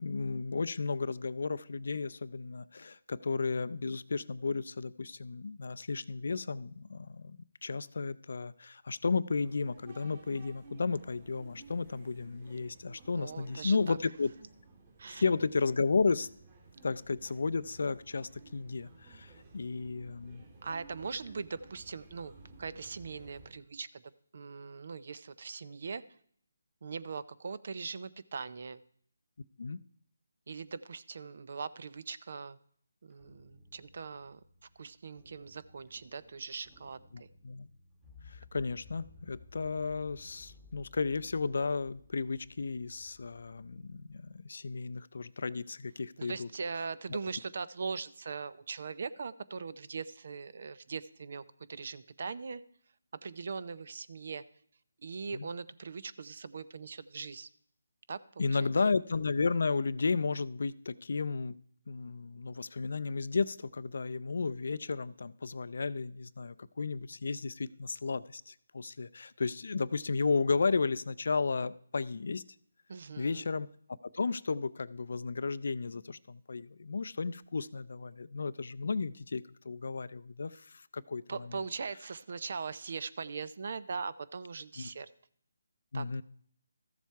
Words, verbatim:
М, очень много разговоров людей, особенно которые безуспешно борются, допустим, а, с лишним весом. А, часто это: "А что мы поедим? А когда мы поедим? А куда мы пойдем? А что мы там будем есть? А что у нас на О, дес" даже Ну, вот так. это вот. Все вот эти разговоры, с так сказать, сводятся к часто к еде. И, м, А это может быть, допустим, ну, какая-то семейная привычка, доп м, ну, если вот в семье не было какого-то режима питания мгм. или, допустим, была привычка, м, чем-то вкусненьким закончить, да, той же шоколадкой. Да. Конечно, это с ну, скорее всего, да, привычки из, ам, э, семейных тоже традиций каких-то Ну, то есть, идут. э, ты думаешь, что это отложится у человека, который вот в детстве, э, в детстве имел какой-то режим питания определенный в их семье, и он эту привычку за собой понесет в жизнь. Так Иногда получается? это, наверное, у людей может быть таким, м, ну, воспоминанием из детства, когда ему вечером там позволяли, не знаю, какую-нибудь съесть действительно сладость после. То есть, э, допустим, его уговаривали сначала поесть Мгм. вечером, а потом, чтобы как бы вознаграждение за то, что он поел, ему что-нибудь вкусное давали. Ну, это же многих детей как-то уговаривают, да, в какой-то По момент. получается, сначала съешь полезное, да, а потом уже М. десерт. Так. Мгм.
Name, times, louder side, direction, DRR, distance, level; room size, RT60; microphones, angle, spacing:
voice 1, 0.0-14.3 15.1-16.3 16.8-20.4 29.6-29.8 37.1-37.7 38.3-46.5 55.3-55.5 58.4-61.6 61.9-72.4 73.2-73.7 74.1-81.2 84.8-84.9 85.9-86.2, left 4 dB, 65° left, 17 dB, 0.4 m, -33 dB
rabat trainstation, 9.4-23.5, right 3 dB, 30° right, 2.9 m, -55 dB
voice 2, 13.1-14.0 15.0-15.2 20.6-22.3 22.6-24.0 24.3-26.0 26.8-28.8 30.5-32.6 33.0-34.4 34.8-37.3 46.2-52.6 53.1-54.4 55.0-57.5 58.1-58.7 72.9-73.5 81.3-85.1 85.9-86.1, right 5 dB, 55° right, 16 dB, 0.6 m, -40 dB
sound 1, 33.1-44.4, left 3 dB, 10° right, 1.5 m, -59 dB
13.5 x 7.3 x 4.6 m, 0.62 s
hypercardioid pair, 165°, 0 cm